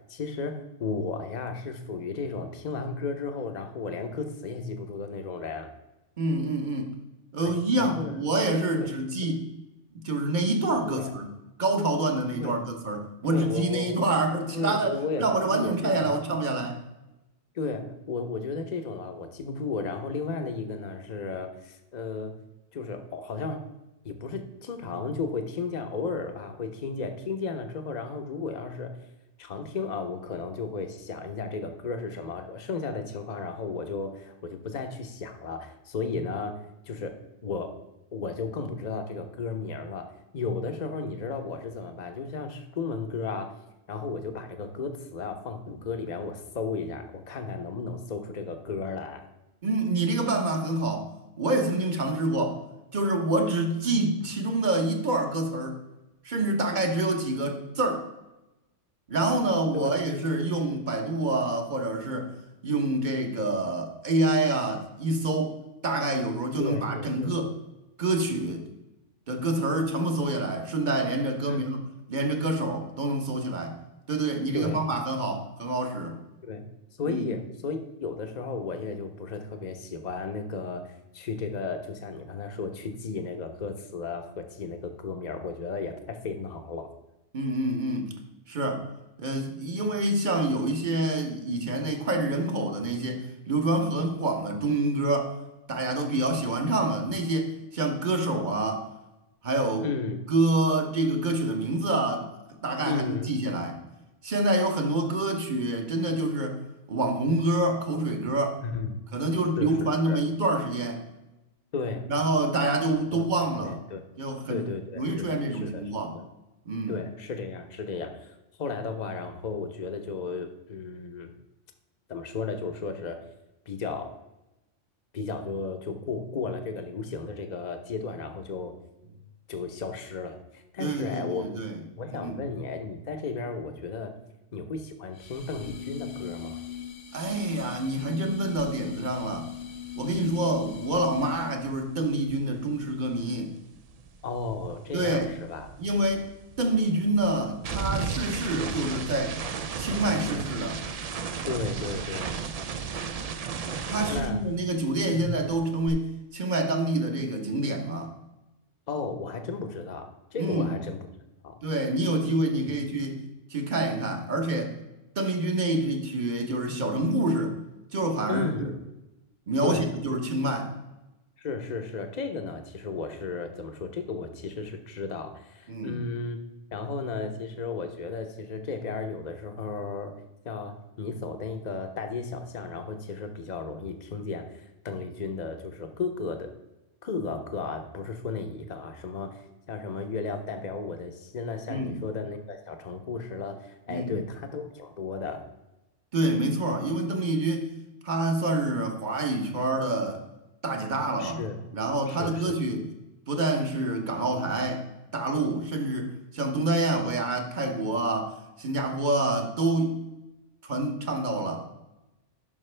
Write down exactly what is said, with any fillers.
其实我呀是属于这种听完歌之后，然后我连歌词也记不住的那种人。嗯嗯嗯，呃，对，一样，我也是对只记就是那一段儿歌词对儿高潮段的那一段儿对歌词儿我对，只记那一我我段儿其他的嗯我也让我这完全我也是这样。唱下来，我唱不下来。对，我我觉得这种啊，我记不住。然后另外的一个呢是，呃，就是哦好像也不是经常就会听见，偶尔吧会听见。听见了之后，然后如果要是常听啊，我可能就会想一下这个歌是什么。剩下的情况，然后我就我就不再去想了。所以呢，就是我我就更不知道这个歌名儿了。有的时候你知道我是怎么办？就像是中文歌啊。然后我就把这个歌词啊放谷歌里边，我搜一下，我看看能不能搜出这个歌儿来。嗯，你这个办法很好，我也曾经尝试过，就是我只记其中的一段儿歌词儿，甚至大概只有几个字儿。然后呢，我对也是用百度啊，或者是用这个 A I 啊，一搜，大概有时候就能对把整对对个歌曲的歌词儿全部搜下来，顺带连着歌名、连着歌手都能搜起来。对对，你这个方对法很好，很好使。对，所嗯以所以有的时候我也就不是特别喜欢那个去这个，就像你刚才说去记那个歌词啊和记那个歌名儿，我觉得也太费脑了。嗯嗯嗯，是，呃，因为像有一些以前那脍炙人口的那些流传很广的中文歌，大家都比较喜欢唱的那些，像歌手啊，还有嗯歌这个歌曲的名字啊，大概还能记嗯，下来。现在有很多歌曲真的就是网红歌、口水歌，嗯，可能就流是是传那么一是，段儿时间，对然后大家就都忘了，对对就很对对对，容易出是的，现这种是的，情况。是的。嗯。对，是这样，是这样。后来的话，然后我觉得就，嗯，怎么说呢？就是说是比较，比较就就过过了这个流行的这个阶段，然后就就消失了。但是哎，对对对我对，我想问嗯，你，哎，你在这边儿我觉得你会喜欢听邓丽君的歌吗？哎呀，你还真问到点子上了。我跟你说，我老妈就是邓丽君的忠实歌迷。哦，这样是对，吧？因为邓丽君呢，她逝世就是在清迈逝世的。对对对，她逝世的那那个酒店现在都成为清迈当地的这个景点了。哦，我还真不知道，这个我还真嗯，不知道。对，你有机会你可以去去看一看，而且邓丽君那一曲就是《小城故事》，就是好像嗯，是描写的对。就是清迈。是是是，这个呢，其实我是怎么说？这个我其实是知道，嗯嗯，然后呢，其实我觉得，其实这边儿有的时候儿像你走那个大街小巷，然后其实比较容易听见邓丽君的，就是各个的各个歌啊，不是说那一个啊，什么像什么月亮代表我的心了，像你说的那个小城故事了，哎，对，嗯，它都挺多的。对，没错儿，因为邓丽君她算是华语圈儿的大姐大了吧。是然后她的歌是是，曲不但是港澳台、大陆，甚至像东南亚国家、泰国啊、新加坡啊，都传唱到了。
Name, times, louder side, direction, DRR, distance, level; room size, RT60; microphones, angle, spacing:
voice 1, 0.1-5.7 7.4-8.1 8.7-9.3 10.9-11.1 12.4-12.6 13.2-14.2 14.5-16.2 17.5-22.3 22.7-23.7 24.0-29.0 29.4-36.6 36.9-37.2 37.4-37.7 38.1-40.1 40.3-43.6 43.9-49.3 59.7-59.9 66.6-67.3 71.5-71.6 74.5-74.8 76.4-76.6 77.0-86.9 99.8-100.2 102.8-103.3 108.6-109.0 109.6-110.2 111.7-112.1 113.1-113.3 113.6-114.0 114.5-116.2 116.9-121.3 122.1-123.2 123.7-124.1 125.1-128.7 129.5-131.5 131.9-134.1 134.5-136.6 144.2-145.7 151.5-152.4 154.1-154.4 155.1-155.3 158.9-161.1 161.4-161.6 162.7-162.8 168.3-168.7 169.6-169.9 171.4-176.4 176.7-180.1 180.4-186.5 187.0-195.4 201.2-201.6 202.1-202.5, left 4 dB, 40° left, 6 dB, 0.8 m, -34 dB
voice 2, 6.2-6.9 7.3-9.5 9.9-11.3 11.6-16.8 49.6-51.1 51.4-52.6 52.9-55.8 56.2-58.1 59.1-62.3 62.6-65.5 65.8-67.6 68.0-68.7 69.3-73.8 74.1-76.2 77.1-77.3 87.3-88.2 88.5-88.8 89.2-95.4 95.7-98.9 99.4-99.9 100.3-102.3 102.6-103.8 104.2-106.6 106.9-108.6 109.1-111.0 112.1-113.8 114.2-114.7 114.9-116.2 116.7-117.0 130.8-131.7 132.1-132.4 137.1-139.5 140.0-143.5 144.9-145.3 145.8-146.3 146.6-149.4 149.8-150.8 153.9-158.1 160.4-160.7 161.6-164.8 165.2-167.6 167.9-168.7 169.5-170.8 175.7-176.0 191.7-192.0 193.9-194.1 196.1-197.7 198.0-200.2 200.6-201.5 201.7-202.9 203.3-204.9 205.1-210.0 210.6-211.7, right 2 dB, 40° right, 4 dB, 1.1 m, -27 dB
sound 1, 135.2-141.7, left 10 dB, 80° left, 1.2 m, -39 dB
sound 2, 138.6-138.8 139.1-143.5 143.7-155.0 155.2-155.9, right 6 dB, 65° right, 0.3 m, -35 dB
11.0 x 5.9 x 3.3 m, 0.97 s
omnidirectional pair, 1.2 m